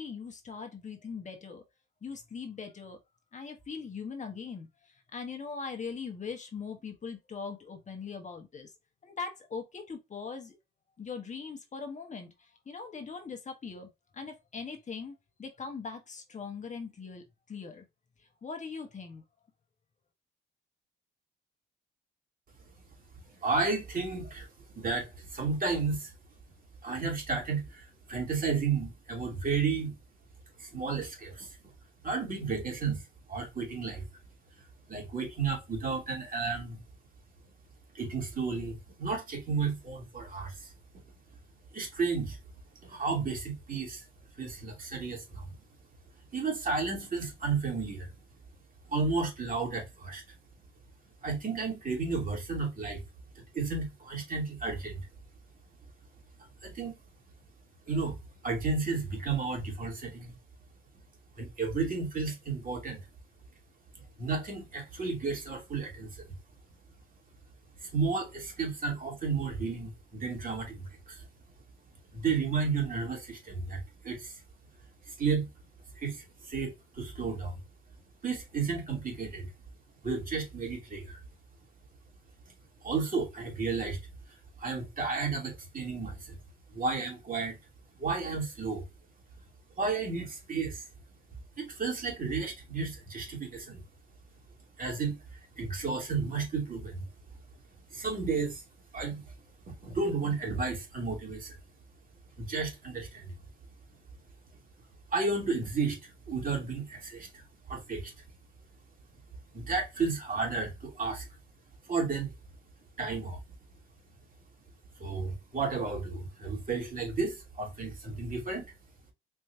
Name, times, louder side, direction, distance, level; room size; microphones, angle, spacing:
voice 1, 0.0-1.6 2.0-3.0 3.3-8.7 9.0-10.5 11.0-13.9 14.1-17.8 18.4-19.2, left 5 dB, 35° left, 1.3 m, -41 dB
voice 2, 23.4-24.5 24.7-26.1 26.8-29.9 30.6-31.6 32.0-33.0 33.3-34.0 34.9-36.8 37.9-40.7 41.7-42.4 42.8-44.0 44.4-45.5 46.3-48.1 48.8-50.2 51.2-53.0 53.3-55.1 56.6-56.9 57.9-58.2 58.4-60.3 61.4-63.1 63.9-66.3 67.8-71.2 72.1-74.4 75.0-75.5 75.9-77.6 78.2-79.5 80.0-81.2 82.8-84.0 84.6-86.4 86.7-87.6 88.0-88.9 89.8-90.9 91.6-93.8 94.8-97.1 97.9-98.6 98.9-99.3 99.8-101.6 102.4-103.3 105.1-108.1 109.5-111.3 111.8-112.3 113.0-113.4 115.0-118.7, right 4 dB, 45° right, 2.7 m, -32 dB
4.6 x 3.1 x 2.6 m
cardioid pair, 90°, 20 cm